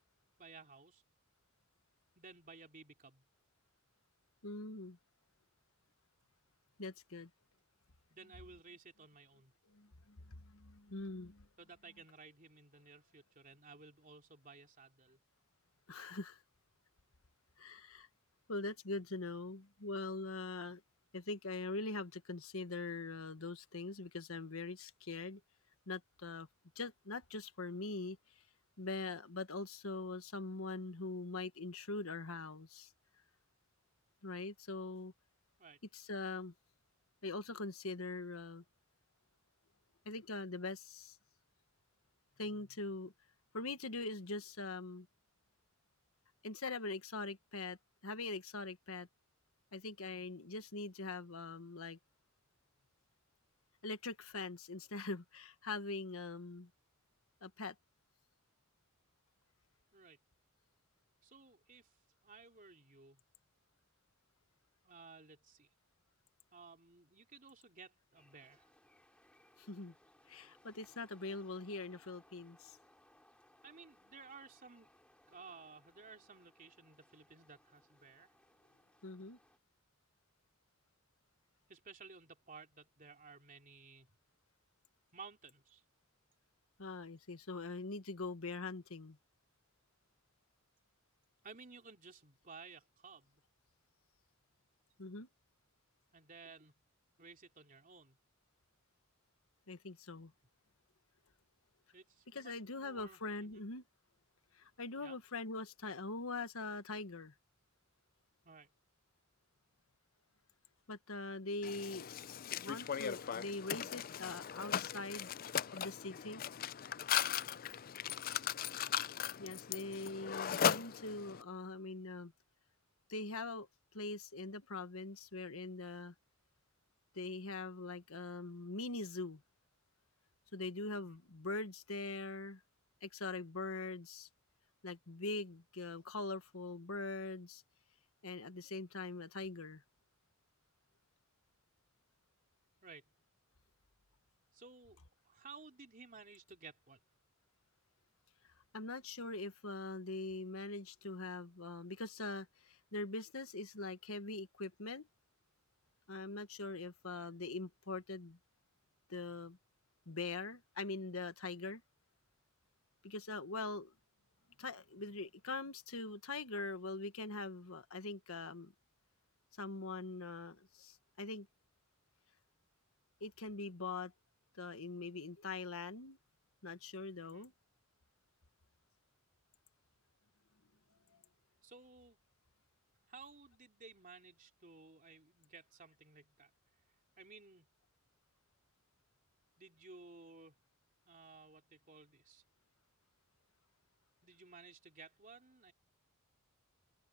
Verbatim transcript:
buy a house, then buy a baby cub. Mm, that's good. Then I will raise it on my own Mm. so that I can ride him in the near future, and I will also buy a saddle. Well, that's good to know. Well, uh, I think I really have to consider uh, those things because I'm very scared. Not uh, just not just for me, but but also someone who might intrude our house, right? So Right. it's um, I also consider. Uh, I think uh, the best thing to for me to do is just um, instead of an exotic pet, having an exotic pet. I think I just need to have um, like electric fence instead of having um, a pet. Right. So if I were you, uh, let's see. Um, you could also get a bear. But it's not available here in the Philippines. I mean, there are some uh there are some location in the Philippines that has bear, Mm-hmm. especially on the part that there are many mountains. Ah, I see. So I need to go bear hunting. I mean, you can just buy a cub Mm-hmm. and then raise it on your own. I think so. It's Because I much do have a more. friend. Mhm. hmm I do have Yeah. a friend who has ti- who has a tiger, All right. but uh, they Three want twenty out of to five. they raise it uh, outside of the city. Yes, they going to. Uh, I mean, uh, they have a place in the province where in the they have like a mini zoo. So they do have birds there, exotic birds, like big, uh, colorful birds, and at the same time a tiger. Right. So how did he manage to get one? I'm not sure if uh, they managed to have um, because uh, their business is like heavy equipment. I'm not sure if uh, they imported the bear. I mean the tiger because uh, well, ti- when it comes to tiger, well, we can have uh, I think um, someone. Uh, s- I think it can be bought uh, in maybe in Thailand. Not sure Hmm. though. So how did they manage to I get something like that? I mean, did you uh what they call this? Did you manage to get one?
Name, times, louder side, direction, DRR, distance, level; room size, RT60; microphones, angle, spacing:
voice 1, 0.4-1.0 2.2-3.2 8.1-9.5 11.6-15.2 35.6-35.8 50.1-50.3 59.9-60.2 61.2-61.9 62.2-63.2 64.8-65.7 66.5-68.7 71.3-71.4 73.6-74.9 75.3-78.3 81.7-84.1 85.1-85.8 91.4-93.4 96.1-96.8 97.2-98.2 101.9-103.6 105.0-105.2 108.4-108.7 118.2-118.6 131.0-131.2 142.8-143.1 144.5-145.0 145.2-147.0 177.2-177.5 181.6-182.2 183.1-186.5 187.2-187.7 189.6-190.6 191.1-192.4 194.2-195.7, right 4 dB, 40° right, 3.3 m, -56 dB
voice 2, 4.4-5.0 6.8-7.3 9.7-11.5 15.9-16.4 17.6-18.1 18.5-20.8 21.1-25.4 25.9-26.5 26.7-28.2 28.8-32.9 34.2-35.1 35.9-36.5 37.2-38.6 40.0-41.2 42.4-43.1 43.5-45.1 46.4-47.8 48.0-49.1 49.7-52.0 53.8-56.7 57.4-57.7 69.6-69.9 70.3-72.8 79.0-79.4 86.8-89.2 95.0-95.3 99.7-100.3 102.3-103.8 104.5-107.3 110.9-115.3 115.7-116.4 119.4-122.3 123.1-123.7 123.9-126.1 127.1-129.4 130.5-132.6 133.0-134.3 134.8-137.6 138.2-139.8 148.7-155.1 156.1-158.4 159.1-159.6 160.1-161.8 163.0-163.9 164.6-168.7 169.6-171.5 173.2-174.1 174.6-176.2 176.6-177.5 181.1-181.2, left 3 dB, 90° left, 1.4 m, -43 dB
sound 1, 68.1-79.6, left 1 dB, 5° left, 4.7 m, -68 dB
Mechanisms, 111.6-121.4, left 8 dB, 45° left, 0.4 m, -38 dB
open air
head